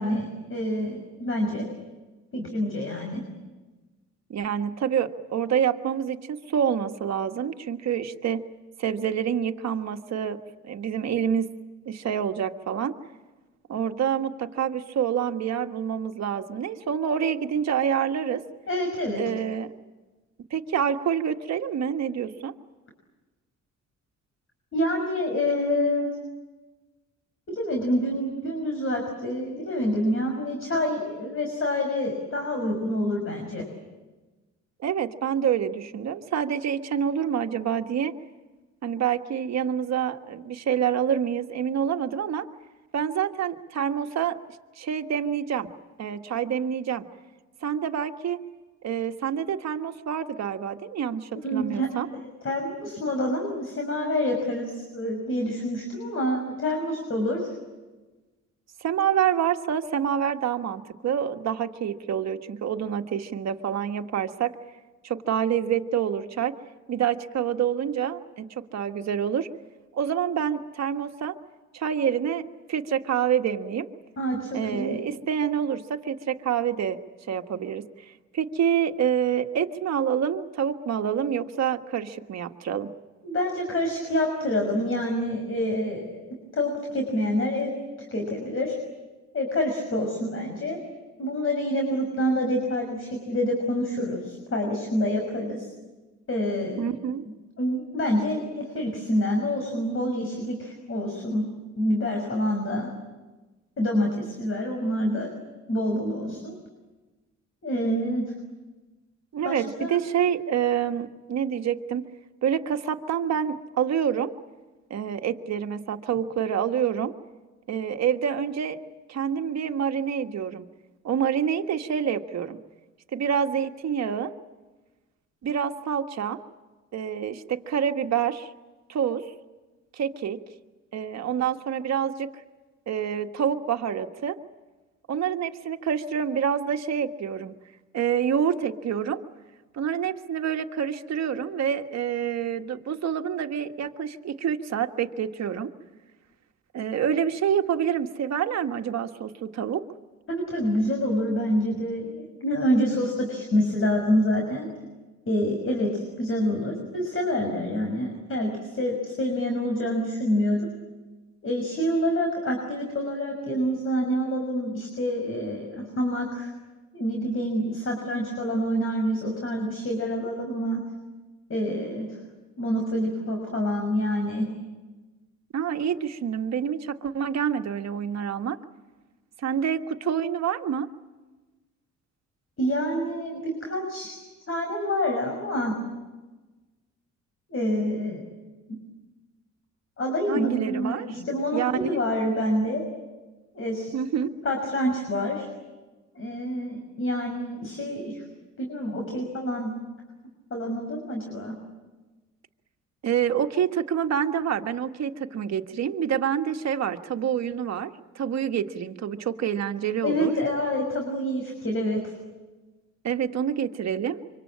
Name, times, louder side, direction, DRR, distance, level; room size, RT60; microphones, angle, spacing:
voice 1, 0.0-1.7 2.3-3.2 18.7-19.2 24.7-26.1 27.5-33.6 51.4-51.9 52.4-57.5 74.2-75.0 83.2-86.2 86.5-87.7 88.0-88.8 89.3-90.8 91.2-95.6 96.3-96.9 97.3-101.4 101.8-102.9 103.8-105.3 105.7-106.6 107.6-108.2 109.4-110.0 150.3-154.7 155.3-160.7 161.4-166.5 166.9-170.8 171.5-172.1 172.6-174.5 182.6-184.2 184.5-185.7 187.5-188.2 188.7-188.8 190.0-192.8 193.5-193.9 194.4-195.5 196.1-198.2 198.6-199.7 200.5-201.5 210.0-212.1, equal, 45° left, 3 dB, 6.0 m, -27 dB
voice 2, 4.3-8.4 8.8-10.4 10.6-11.5 11.8-12.9 13.7-18.4 19.1-19.7 20.5-22.5 34.8-38.1 38.8-42.5 42.9-44.4 44.8-45.7 46.0-47.0 47.6-48.4 48.8-52.1 58.8-64.5 65.0-66.5 66.9-69.5 69.9-71.3 71.7-72.4 72.7-73.9 74.5-77.0 77.3-82.9 96.8-97.2 109.3-112.1 112.4-114.3 114.9-117.1 117.7-118.8 119.1-120.6 121.0-122.6 123.1-124.3 125.4-126.4 126.9-128.5 128.9-129.2 129.9-130.4 130.9-132.3 132.9-134.4 135.1-137.5 137.9-139.2 139.7-145.7 146.7-149.8 175.5-178.6 179.4-180.9 190.3-191.2 191.5-192.0 193.9-194.3 203.0-210.3 213.0-214.2, right 8 dB, 60° right, 6 dB, 1.6 m, -27 dB
25.5 x 25.0 x 8.7 m, 1.2 s
cardioid pair, 90°, 30 cm